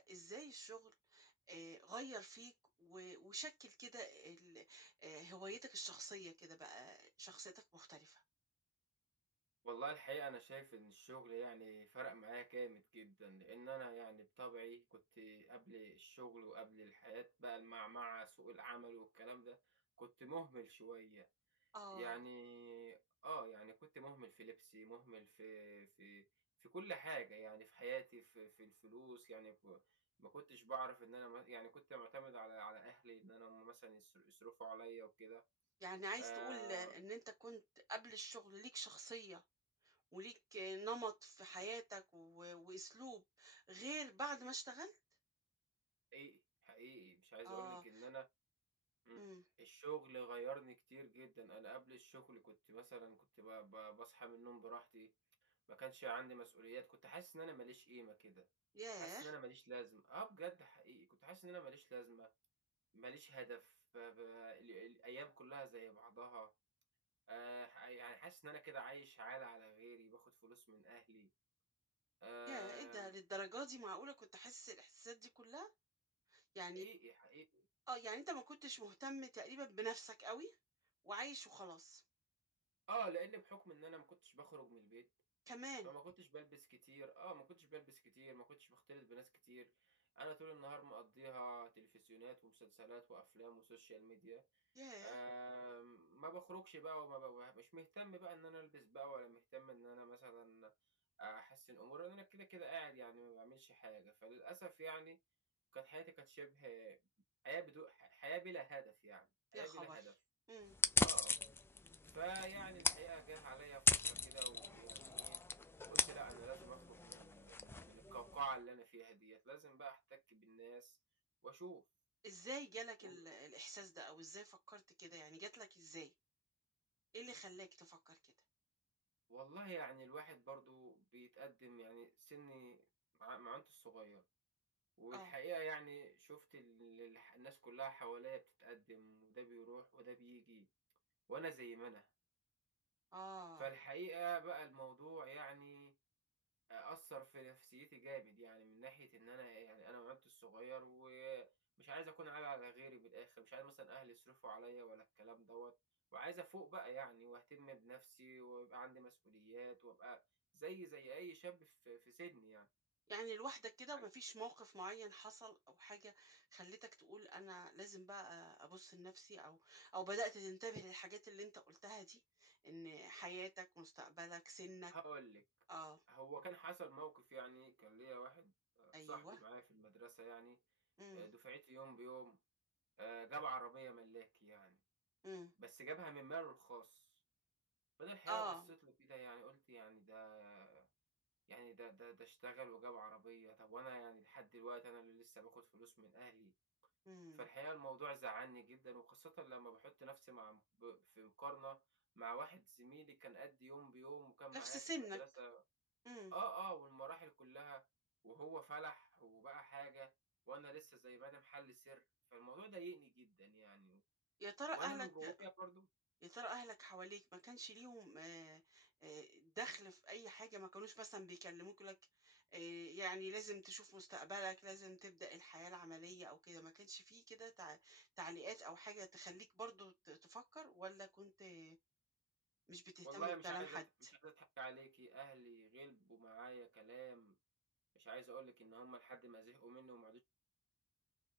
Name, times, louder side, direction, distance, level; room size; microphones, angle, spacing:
voice 1, 0.0-2.5 2.8-8.2 21.7-22.2 35.8-37.6 37.9-39.4 39.8-45.0 47.4-48.0 49.1-49.4 58.7-59.3 72.5-75.7 76.3-76.8 77.9-80.5 81.0-82.0 85.5-85.9 94.7-95.2 109.5-110.0 110.5-110.8 122.2-126.1 127.1-128.3 135.1-135.3 143.1-143.6 163.1-174.9 175.7-176.0 178.9-179.4 181.0-181.3 185.2-185.5 188.3-188.7 197.1-197.5 204.5-205.2 206.0-206.3 214.4-215.3 216.2-222.0 222.2-231.8 232.7-233.8, right 2 dB, 15° right, 1.4 m, -50 dB
voice 2, 9.6-19.6 20.0-21.3 21.9-26.3 26.6-29.8 30.2-35.4 36.2-36.9 46.1-48.3 49.0-49.2 49.6-55.1 55.7-58.5 59.0-62.3 62.9-66.5 67.3-71.3 72.2-73.1 76.7-77.6 82.9-85.1 85.8-89.7 90.2-94.4 95.0-100.7 101.2-105.2 105.7-107.0 107.4-109.3 109.5-110.1 111.0-111.4 112.1-115.4 115.9-121.0 121.4-121.8 123.0-123.2 129.3-132.8 133.2-134.2 135.0-140.7 141.3-142.1 143.6-145.9 146.7-151.5 151.8-155.8 156.1-160.2 160.6-162.7 163.9-164.1 174.9-175.4 176.1-178.5 178.8-180.6 181.1-182.4 183.0-184.8 185.6-186.9 188.0-188.5 189.0-190.9 191.5-196.5 197.3-201.8 202.2-205.6 206.3-207.8 208.2-210.1 210.5-212.0 212.3-214.0 214.7-215.9 233.0-233.8 234.2-237.3 237.9-240.2, right 5 dB, 55° right, 1.6 m, -51 dB
sound 1, 110.7-118.5, left 4 dB, 10° left, 0.3 m, -39 dB
4.3 x 2.6 x 4.3 m
head